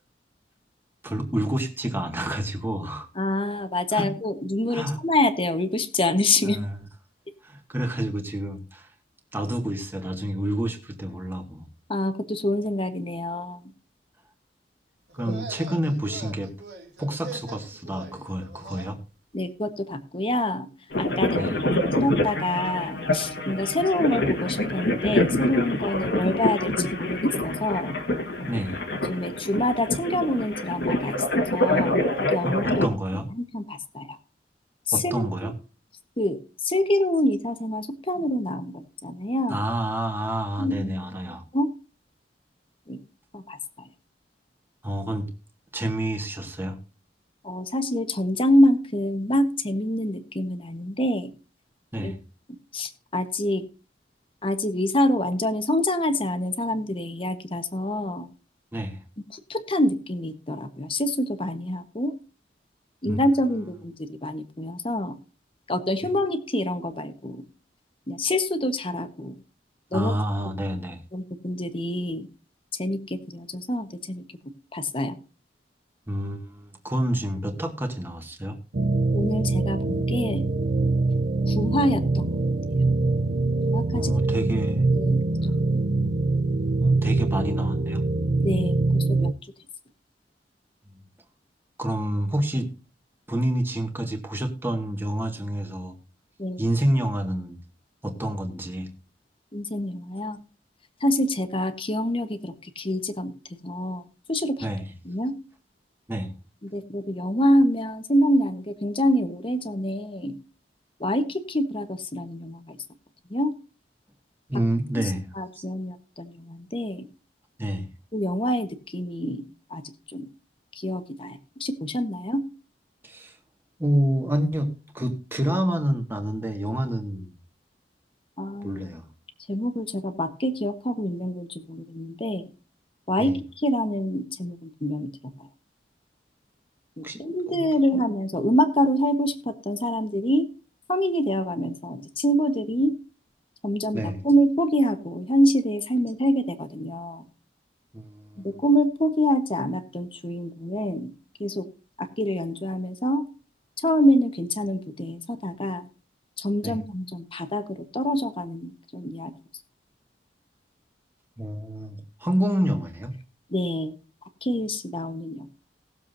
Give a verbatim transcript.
별로 울고 싶지가 않아 가지고. 아 맞아요. 꼭 눈물을 참아야 돼요, 울고 싶지 않으시면. 예. 그래 가지고 지금 놔두고 있어요. 나중에 울고 싶을 때 보려고. 아 그것도 좋은 생각이네요. 그럼 최근에 보신 게 폭삭소가수다 그거 그거예요? 네 그것도 봤고요. 아까는 들었다가 뭔가 새로운 걸 보고 싶었는데 새로운 거는 뭘 봐야 될지 모르겠어서 네. 요즘에 주마다 챙겨 보는 드라마가 있어서 어떤 연구를 거요? 한 편 봤어요. 슬 어떤 거요? 그 슬기로운 의사생활 속편으로 나온 거 있잖아요. 아아아아 네네 알아요. 어? 네 그거 봤어요. 어 그건 재미있으셨어요? 어 사실 전작만큼 막 재밌는 느낌은 아닌데 그 네. 아직 아직 의사로 완전히 성장하지 않은 사람들의 이야기라서 네. 풋풋한 느낌이 있더라고요. 실수도 많이 하고 인간적인 음. 부분들이 많이 보여서 어떤 휴머니티 이런 거 말고 그냥 실수도 잘하고 넘어지는 아 네네. 그런 부분들이 재밌게 그려져서 네 재밌게 보 봤어요. 음 그건 지금 몇 화까지 나왔어요? 오늘 제가 본 게 구 화였던 것 같아요. 정확하진 어 되게 않은데 그 정도. 어 되게 많이 나왔네요. 네 벌써 몇 주 됐어요. 그럼 혹시 본인이 지금까지 보셨던 영화 중에서 네. 인생 영화는 어떤 건지? 인생 영화요? 사실 제가 기억력이 그렇게 길지가 못해서 수시로 네. 바뀌거든요. 네. 근데 그래도 영화 하면 생각나는 게 굉장히 오래전에 와이키키 브라더스라는 영화가 있었거든요. 박 음 네. 가 주연이었던 영화인데 네. 그 영화의 느낌이 아직 좀 기억이 나요. 혹시 보셨나요? 어 아니요. 그 드라마는 아는데 영화는 아 몰라요. 제목을 제가 맞게 기억하고 있는 건지 모르겠는데 네. 와이키키라는 제목은 분명히 들어봐요. 그 혹시 어 밴드를 어 하면서 음악가로 살고 싶었던 사람들이 성인이 되어가면서 이제 친구들이 점점 다 네. 꿈을 포기하고 현실의 삶을 살게 되거든요. 근데 음. 꿈을 포기하지 않았던 주인공은 계속 악기를 연주하면서 처음에는 괜찮은 무대에 서다가 점점 네. 점점 바닥으로 떨어져 가는 그런 이야기였어요. 어 한국 영화예요? 네. 박해일 씨 나오는 영화.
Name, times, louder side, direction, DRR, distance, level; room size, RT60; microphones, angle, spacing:
voice 1, 1.0-3.1 3.9-4.1 4.7-5.0 6.4-6.8 7.4-8.9 9.3-11.7 15.1-16.5 17.0-19.0 21.4-21.5 28.5-28.8 32.4-33.3 34.9-35.5 39.5-41.4 44.8-45.3 45.7-46.8 51.9-52.2 58.7-59.0 63.1-63.2 69.9-71.0 76.1-78.6 83.9-84.8 86.0-86.1 86.8-88.0 91.8-92.7 93.3-96.0 96.6-97.6 98.0-98.9 104.6-104.8 106.1-106.3 114.5-115.6 117.6-117.9 123.0-123.4 123.8-127.3 128.6-129.1 133.2-133.4 137.0-137.2 137.5-137.7 137.9-138.0 143.9-144.2 147.9-148.6 156.6-156.8 161.4-163.1, right 1 dB, 15° right, 3 dB, 2.0 m, -28 dB
voice 2, 3.2-6.6 11.9-13.6 15.2-15.4 19.3-20.7 21.0-21.4 22.0-27.9 29.1-32.0 32.3-32.8 33.1-34.2 34.9-35.5 36.2-36.4 36.6-39.6 40.6-40.9 41.5-41.7 42.9-43.0 43.3-43.6 47.4-51.3 52.0-52.1 52.7-53.6 54.4-58.3 59.3-62.1 63.0-65.2 65.7-67.4 68.1-69.4 69.9-70.2 71.1-72.3 72.8-74.2 74.7-75.2 79.1-80.5 81.5-82.3 83.7-84.2 84.9-85.8 88.4-89.3 96.4-96.6 99.5-100.4 101.0-103.3 103.6-104.0 104.3-104.6 105.0-105.3 106.6-110.3 111.0-112.8 113.3-113.5 115.3-117.1 118.1-119.4 119.7-119.8 120.1-120.3 120.8-122.4 128.4-128.8 129.5-132.4 133.1-135.1 137.0-140.5 140.9-142.9 143.6-147.2 148.4-151.1 151.4-151.6 152.0-153.2 153.8-155.9 156.4-159.3 163.5-163.9 164.4-165.5, left 1 dB, 30° left, 9 dB, 1.3 m, -26 dB
sound 1, 15.1-18.9, right 3 dB, 80° right, 2.3 m, -41 dB
sound 2, 20.9-32.9, left 1 dB, 70° left, 1.9 m, -26 dB
sound 3, 78.7-89.3, right 3 dB, 60° right, 0.7 m, -23 dB
19.5 x 7.4 x 2.8 m, 0.35 s
head